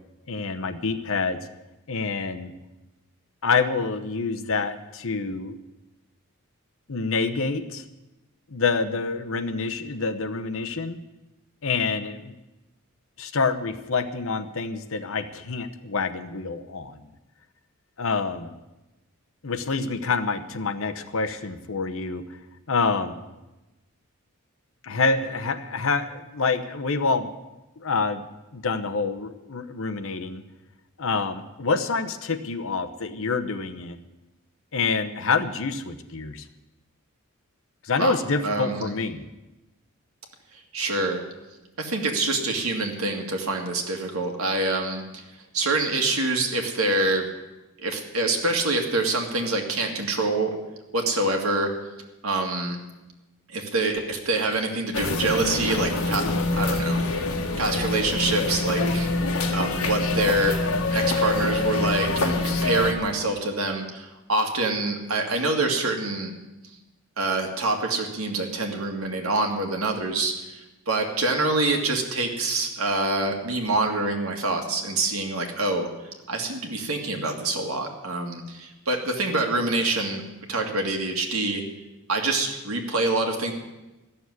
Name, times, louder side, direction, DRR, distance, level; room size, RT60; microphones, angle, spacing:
voice 1, 0.3-1.4 1.9-2.5 3.4-5.6 6.9-7.8 8.5-11.0 11.6-12.3 13.2-17.0 18.0-18.5 19.4-22.2 22.7-23.2 24.8-27.3 27.8-28.2 28.5-30.4 31.0-34.0 34.7-36.4 37.8-39.2 56.2-56.5, left 4 dB, 65° left, 9 dB, 0.9 m, -27 dB
voice 2, 38.4-38.9 40.7-41.2 41.8-45.2 45.5-47.3 47.8-50.6 50.9-51.7 52.2-52.8 53.5-56.3 56.5-57.2 57.6-59.1 59.5-60.6 60.9-66.3 67.2-70.6 70.9-75.9 76.3-80.2 80.5-81.6 82.1-83.5, right 2 dB, 75° right, 2 dB, 2.1 m, -26 dB
sound 1, 54.9-62.9, left 3 dB, 85° left, 1.4 m, -25 dB
14.5 x 7.0 x 9.6 m, 1.0 s
head